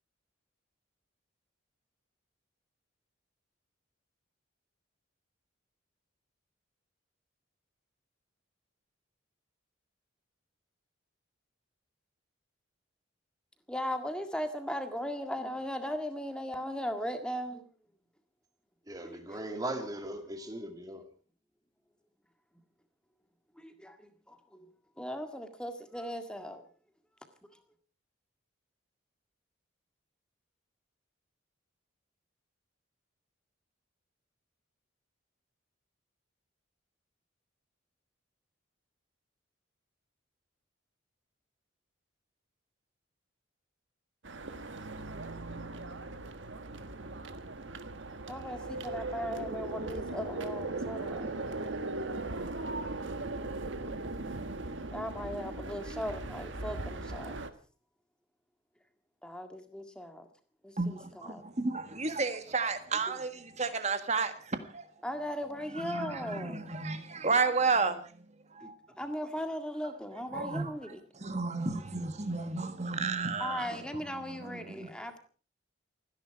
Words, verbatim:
Yeah, when they say somebody green light on here, don't it mean they on here right now? Yeah, the green light lit up. They should be on. Yeah, I'm finna cuss his ass out. I'm gonna see can I find him in one of these other rooms. I might have a little show tonight. Fuck them shots. Dog this bitch out. What's these cards? You said shots. I don't hear you taking no shots. I got it right here. Right where? I'm in front of the liquor. I'm right here with it. All right, let me know when you're ready. I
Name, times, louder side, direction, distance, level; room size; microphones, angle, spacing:
voice 1, 13.7-17.7 19.0-19.6 23.6-24.7 25.0-26.6 27.5-27.6 48.3-51.4 54.9-57.4 59.2-60.3 60.6-61.4 65.0-66.7 68.6-71.0 73.4-75.2, equal, 5° left, 1.8 m, -38 dB
voice 2, 18.9-21.1, right 1 dB, 20° right, 2.2 m, -38 dB
sound 1, 44.2-57.5, right 2 dB, 65° right, 1.5 m, -38 dB
voice 3, 60.8-64.9 65.7-68.8 70.3-70.7 71.1-73.9 74.1-74.9, right 4 dB, 35° right, 1.6 m, -32 dB
28.5 x 10.5 x 4.7 m
head